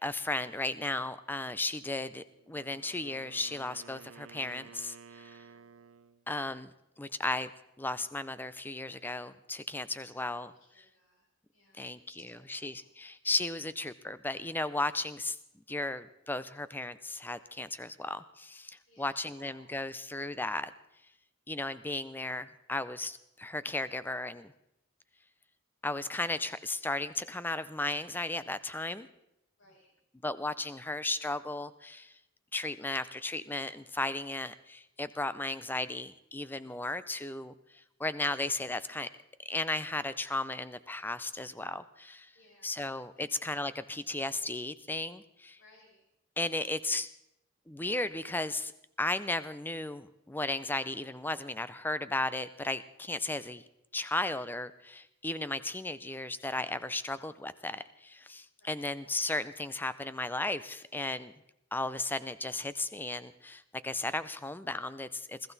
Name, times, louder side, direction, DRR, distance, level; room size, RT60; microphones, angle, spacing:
voice 1, 0.0-5.4 6.3-7.5 7.8-10.5 10.8-10.9 11.7-15.4 15.7-20.7 21.5-24.5 25.8-29.1 30.2-32.2 32.5-39.1 39.5-42.3 42.6-45.6 46.4-47.1 47.7-48.7 49.0-53.6 53.9-61.3 61.7-65.5, left 2 dB, 10° left, 14 dB, 0.5 m, -35 dB
Wind instrument woodwind instrument, 2.3-6.2, right 5 dB, 80° right, 0.6 m, -53 dB
voice 2, 5.4-5.8 10.0-12.9 18.9-20.0 29.6-29.9 42.3-42.9 43.2-43.5 45.6-46.0 58.6-58.8, left 1 dB, 60° left, -1 dB, 5.6 m, -64 dB
21.0 x 14.0 x 4.0 m, 0.86 s
head